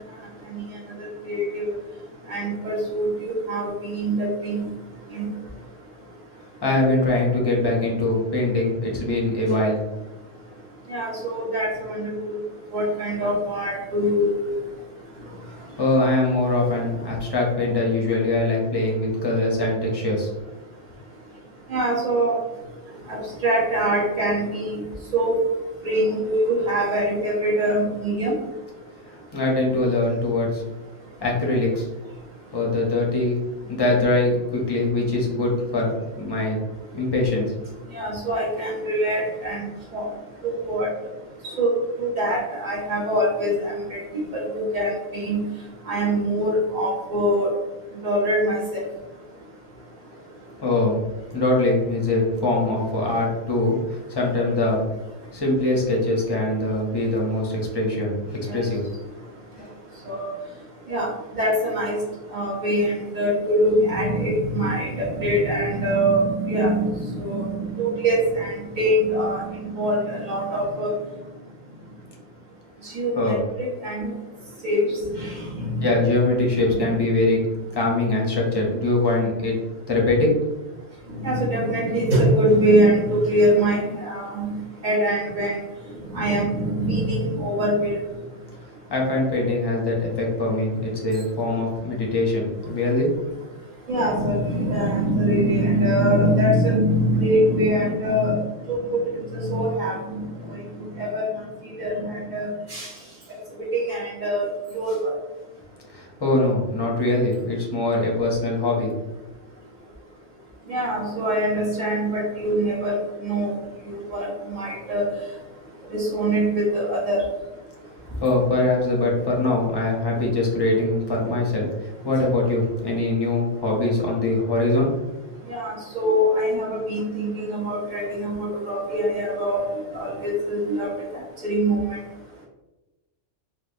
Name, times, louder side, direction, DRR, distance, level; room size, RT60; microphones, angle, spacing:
voice 1, 1.0-1.7 2.3-4.7 5.1-5.3 10.9-12.4 12.7-14.6 21.7-22.4 23.1-24.8 25.1-25.4 25.8-28.4 37.9-40.1 40.4-40.9 41.4-41.7 42.0-44.0 44.3-45.5 45.9-47.5 48.0-48.8 58.5-58.7 60.0-60.3 60.9-62.0 62.3-69.4 69.7-70.9 72.8-74.1 74.6-75.8 76.7-76.8 81.1-85.6 86.1-88.0 93.9-98.4 98.7-101.4 101.8-102.9 103.6-104.5 104.7-105.2 110.7-113.5 113.9-115.1 115.9-117.2 125.5-129.6 129.9-132.0, right 1 dB, 40° right, -4 dB, 1.0 m, -23 dB
voice 2, 6.6-9.8 15.8-20.3 29.3-30.6 31.2-31.9 32.5-33.4 33.6-36.6 36.9-37.5 50.6-51.0 51.3-54.9 55.3-58.8 73.2-73.4 75.8-79.6 79.9-80.3 88.9-93.1 105.9-108.9 118.2-124.9, left 2 dB, 25° left, -2 dB, 0.6 m, -22 dB
4.1 x 2.2 x 2.7 m, 1.1 s
omnidirectional pair, 1.3 m